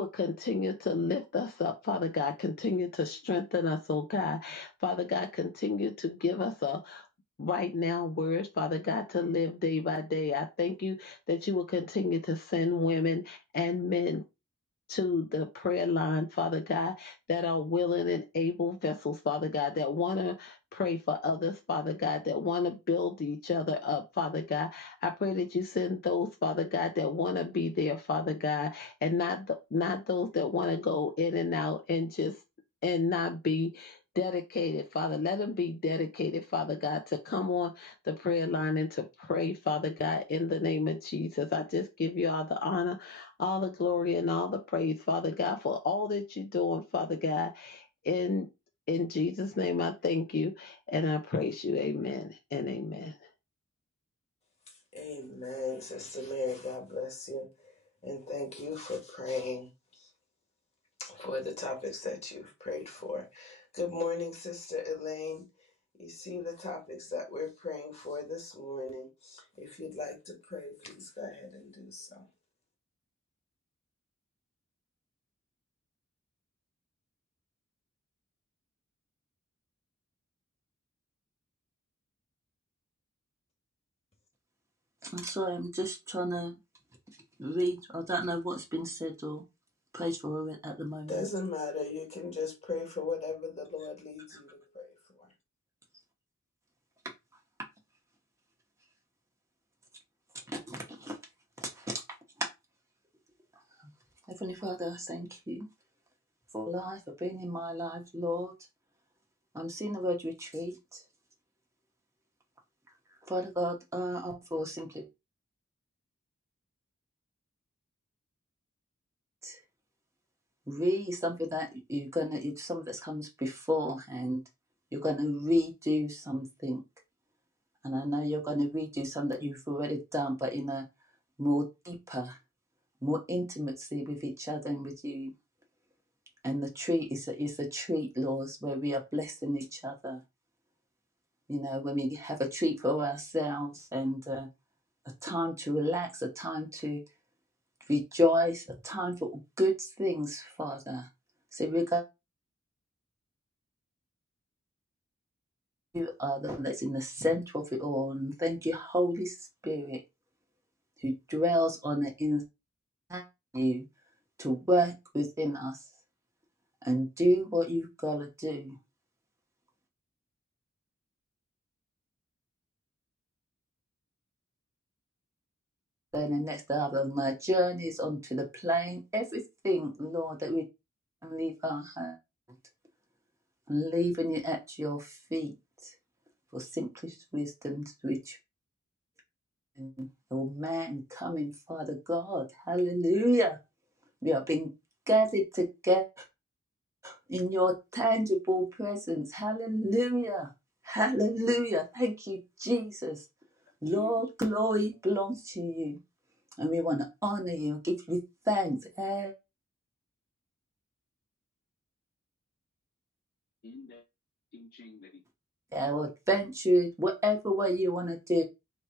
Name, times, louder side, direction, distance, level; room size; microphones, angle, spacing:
voice 1, 0.0-7.1 7.4-14.2 14.9-32.4 32.8-48.5 48.9-53.3 203.9-204.1 213.6-214.0 214.5-215.2, left 4 dB, 50° left, 0.4 m, -31 dB
voice 2, 54.9-57.7 58.0-59.7 60.0-60.1 61.0-65.4 66.0-72.3 91.1-95.3, left 3 dB, 30° left, 1.5 m, -38 dB
voice 3, 85.0-86.5 87.4-89.4 89.9-91.2 100.5-101.2 101.6-102.0 104.4-105.7 106.5-108.5 109.5-110.7 113.3-115.0 119.4-119.6 120.7-124.4 124.9-126.8 127.8-130.8 131.4-132.4 133.0-135.3 136.4-140.2 141.5-144.5 145.2-147.0 147.9-149.3 149.6-151.1 151.5-152.0 155.9-159.3 159.6-160.0 161.0-162.4 163.1-163.2 163.5-163.8 164.4-165.8 166.8-168.7 176.1-180.6 181.2-182.2 183.7-185.5 186.5-188.4 189.8-193.6 194.2-194.7 195.1-196.1 197.0-200.5 200.9-203.2 203.8-206.0 206.6-208.2 208.5-209.3 215.7-218.4, equal, 15° right, 1.0 m, -31 dB
3.3 x 2.9 x 4.3 m
head